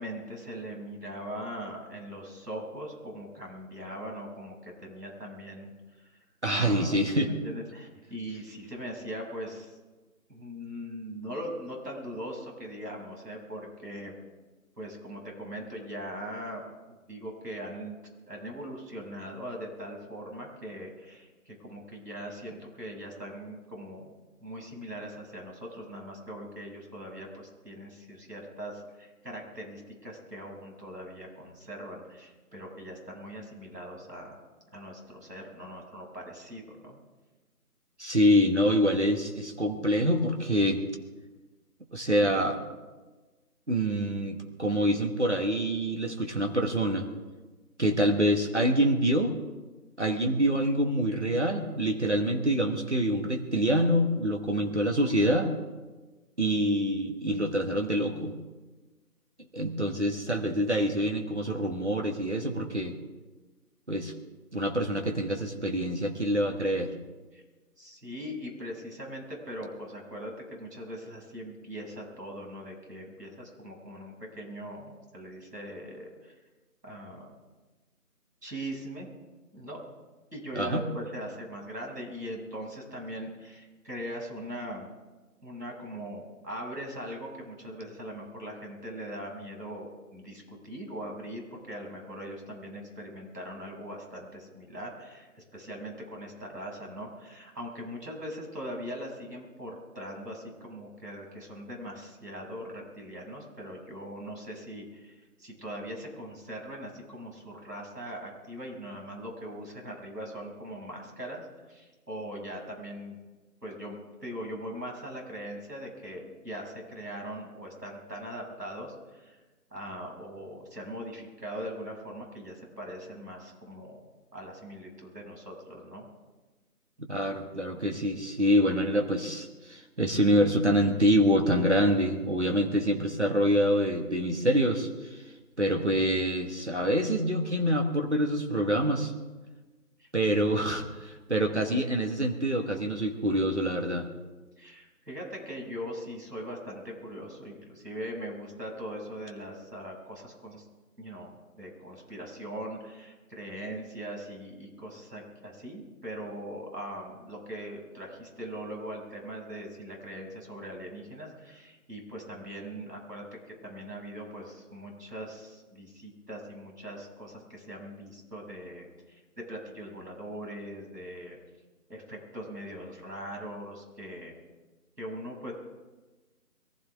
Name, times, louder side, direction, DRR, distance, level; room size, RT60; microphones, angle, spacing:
voice 1, 0.0-6.1 6.5-9.8 10.3-14.1 14.8-16.6 16.9-18.0 18.3-24.1 24.4-34.4 34.7-37.0 67.3-67.4 67.8-76.3 76.8-77.3 78.4-79.1 79.5-79.8 80.3-84.9 85.4-113.2 113.6-119.4 119.7-124.0 124.3-126.1 140.0-140.1 140.4-140.5 144.6-150.7 151.0-151.3 151.6-163.2 163.6-171.4 171.9-174.3 175.0-175.5, equal, 90° right, -1 dB, 6.9 m, -41 dB
voice 2, 6.4-7.3 38.0-40.8 41.9-42.6 43.7-47.1 47.8-49.3 50.0-55.6 56.4-58.3 59.5-63.0 63.9-64.1 64.5-66.9 80.5-80.8 127.0-135.2 135.6-139.1 140.1-144.1, equal, 45° right, 3 dB, 1.5 m, -26 dB
23.0 x 15.5 x 3.6 m, 1.2 s
figure-of-eight pair, 170°, 47 cm